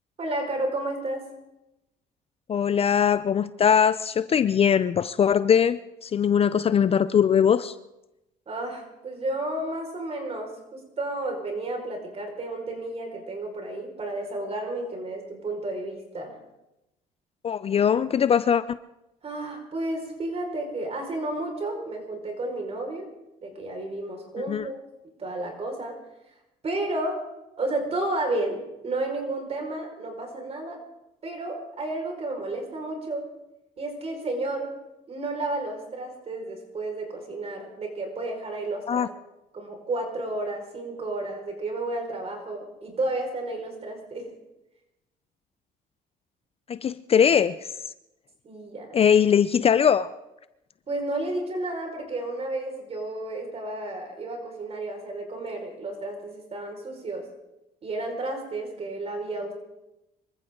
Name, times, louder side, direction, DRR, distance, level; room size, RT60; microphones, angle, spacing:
voice 1, 0.2-1.2 8.5-16.4 19.2-23.1 23.4-24.8 25.2-26.0 26.6-27.2 27.6-30.8 31.2-33.2 33.8-34.7 35.1-39.0 39.5-44.3 48.4-49.0 50.9-57.3 57.8-59.5, right 2 dB, 35° right, 3 dB, 5.1 m, -32 dB
voice 2, 2.5-7.8 17.4-18.8 24.4-24.7 38.9-39.1 46.7-47.7 48.9-50.1, left 8 dB, 35° left, 15 dB, 0.5 m, -21 dB
25.0 x 15.0 x 3.8 m, 0.93 s
cardioid pair, 110°, 17 cm